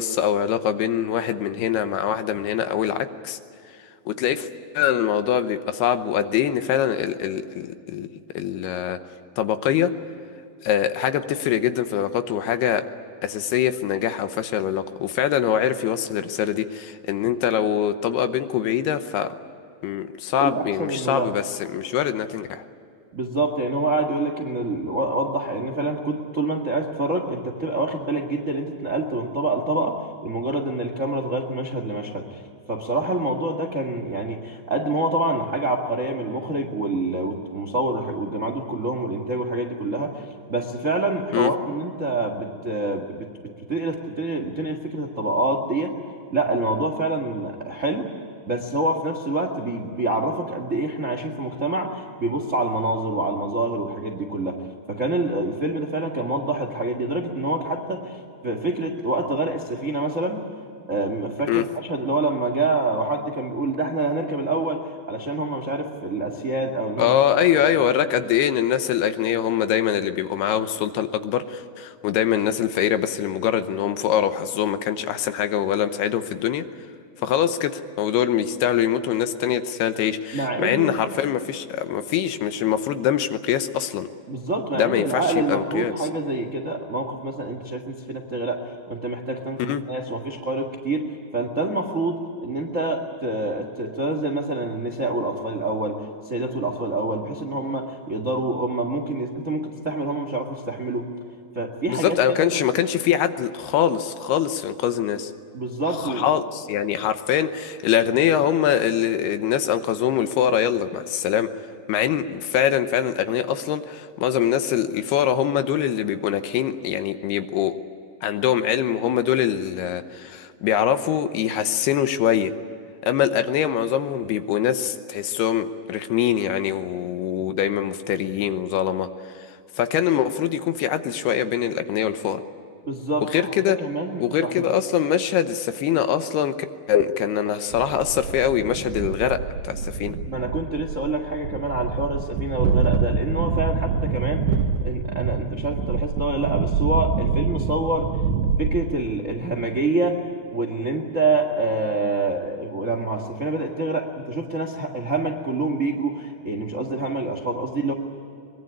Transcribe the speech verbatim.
أو علاقة بين واحد من هنا مع واحدة من هنا أو العكس، وتلاقي فعلا الموضوع بيبقى صعب، وقد إيه إن فعلا ال ال ال الطبقية آه، حاجة بتفرق جدا في العلاقات، وحاجة أساسية في نجاح أو فشل العلاقة. وفعلا هو عرف يوصل الرسالة دي، إن أنت لو الطبقة بينكم بعيدة ف م- هو صعب، يعني احسن مش من صعب ده. بس مش وارد إنها تنجح. بالظبط، يعني هو قاعد يقول لك ان ال- وضح ان فعلا كنت طول ما انت قاعد تتفرج انت بتبقى واخد بالك جدا ان انت اتنقلت من طبقه لطبقه لمجرد ان الكاميرا اتغيرت من مشهد لمشهد. فبصراحه الموضوع ده كان يعني قد ما هو طبعا حاجه عبقريه من المخرج وال- والمصور والح- والجماعه دول كلهم والانتاج والحاجات دي كلها، بس فعلا مم. حوار ان انت بت بت- بت- بتنقل بتنقل بتنقل فكره الطبقات ديت. لا الموضوع فعلا حلو، بس هو في نفس الوقت بي بيعرفك قد ايه احنا عايشين في مجتمع بيبص على المناظر وعلى المظاهر والحاجات دي كلها. فكان ال- الفيلم ده فعلا كان موضح الحاجات دي لدرجه ان هو حتى في فكره وقت غرق السفينه مثلا. آم، فاكر مم. المشهد اللي هو لما جاء وحد كان بيقول ده احنا اللي هنركب الاول علشان هم مش عارف الاسياد او ان هم. اه، ايوه ايوه، وراك قد ايه ان الناس الاغنياء هم دايما اللي بيبقوا معاهم السلطه الاكبر، ودايما الناس الفقيره بس لمجرد انهم فقراء وحظهم ما كانش احسن حاجه ولا مساعدهم في الدنيا، فخلاص كده هو دول يستاهلوا يموتوا والناس التانية تستاهل تعيش. مع مع ان ان حرفيا ما فيش ما فيش مش المفروض، ده مش مقياس اصلا. بالظبط، مع ده ان ما ينفعش بالعقل يبقى المفروض مقياس. حاجه زي كده، موقف مثلا انت شايف ان السفينه بتغرق وانت محتاج تنقذ مم. الناس ومفيش قارب كتير، فانت المفروض ان انت ت- ت- تنزل مثلا النساء والاطفال الاول، السيدات والاطفال الاول، بحيث ان هم يقدروا، هم ممكن انت ممكن تستحمل هم مش هيعرفوا يستحملوا. ففي بالظبط، حاجات أنا ما كده. كانش ما كانش في عدل خالص خالص في انقاذ الناس بالظبط و- خالص، يعني حرفيا الاغنياء هم اللي الناس انقذوهم، والفقراء يلا مع السلامه. مع ان فعلا فعلا الاغنياء اصلا معظم الناس الفقراء هم دول اللي بيبقوا ناجحين، يعني بيبقوا عندهم علم، وهم دول اللي بيعرفوا يحسنوا شويه. اما الاغنياء معظمهم بيبقوا ناس تحسهم رخمين يعني، ودايما مفتريين وظلمه. فكان المفروض يكون في عدل شويه بين الاغنياء والفقراء. بالظبط، وغير وحاجه كده كمان وغير كده رهيبه. اصلا مشهد السفينه اصلا كان كان انا الصراحه اثر فيا قوي مشهد الغرق بتاع السفينه. ما انا كنت لسه اقول لك حاجه كمان على حوار السفينه والغرق ده، لان هو فعلا حتى كمان إن انا انت مش عارف انت لاحظت ده ولا لا، بس هو الفيلم صور فكره ال- الهمجيه، وان انت آه لما السفينه بدات تغرق انت شفت ناس ه- الهمج كلهم بيجروا، يعني مش قصدي الهمج اشخاص، قصدي اللي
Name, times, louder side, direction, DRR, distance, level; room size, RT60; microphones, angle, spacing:
voice 1, 0.0-3.4 4.1-4.5 4.7-8.1 8.3-9.0 9.4-9.9 10.6-12.9 13.2-19.3 19.8-22.6 41.3-41.5 61.5-61.6 67.0-76.7 77.2-84.1 84.7-85.9 89.6-89.8 101.9-105.3 106.0-111.5 111.9-117.8 118.2-122.5 123.0-132.4 133.3-133.8 134.2-136.6 136.9-140.2, left 10 dB, 75° left, 10 dB, 2.8 m, -23 dB
voice 2, 20.4-21.3 23.1-32.4 32.7-43.3 43.7-45.9 46.3-48.1 48.5-54.6 54.9-60.4 60.9-67.2 67.5-67.7 80.3-81.0 84.3-88.6 88.9-101.1 101.5-102.5 105.5-106.3 132.9-134.7 140.3-144.5 144.8-148.1 148.6-150.2 150.5-157.9, right 2 dB, 60° right, 5 dB, 0.8 m, -26 dB
sound 1, 137.7-148.9, right 5 dB, 80° right, 3.5 m, -25 dB
23.5 x 22.0 x 9.8 m, 2.5 s
omnidirectional pair, 5.0 m